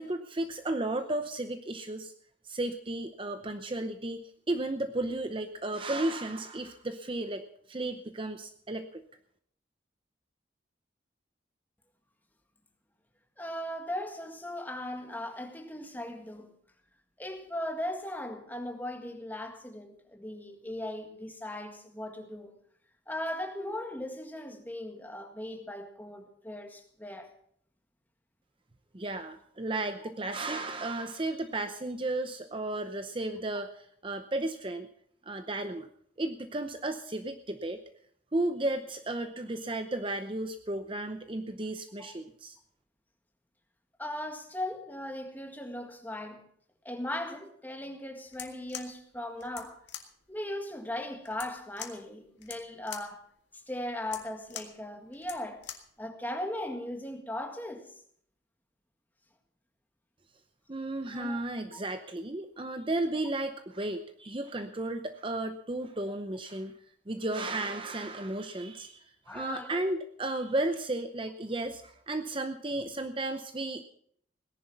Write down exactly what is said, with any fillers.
could fix a lot of civic issues, safety, uh, punctuality, even the pollu- like uh, pollutions if the free like fleet becomes electric. Uh, there's also an uh, ethical side though. If uh, there's an unavoidable accident, the A I decides what to do. Uh, that moral decisions being uh, made by code fears where. Yeah, like the classic uh, save the passengers or save the uh, pedestrian uh, dilemma. It becomes a civic debate who gets uh, to decide the values programmed into these machines. Uh, still, uh, the future looks wild. Imagine telling kids twenty years from now, we used to drive cars manually. They'll uh, stare at us like uh, we are uh, cavemen using torches. Mm-hmm, exactly. Uh, they'll be like, wait, you controlled a two tone machine with your hands and emotions. Uh, and uh, will say, like, yes, and something sometimes we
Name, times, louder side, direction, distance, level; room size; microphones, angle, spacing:
voice 1, 0.0-2.1 2.4-7.4 7.7-9.0 28.9-34.9 35.2-35.9 36.2-37.8 38.3-42.6 60.7-66.7 67.1-73.8, right 2 dB, 25° right, 0.7 m, -34 dB
voice 2, 13.4-16.5 17.2-22.5 23.1-27.3 42.0-42.1 44.0-46.4 46.9-49.8 50.3-53.2 53.5-55.6 56.0-57.9 61.1-61.4 61.7-61.8 66.1-66.2 69.3-69.8, left 1 dB, 10° left, 1.8 m, -38 dB
sound 1, 48.2-56.0, left 10 dB, 70° left, 1.8 m, -46 dB
18.0 x 11.0 x 5.9 m
head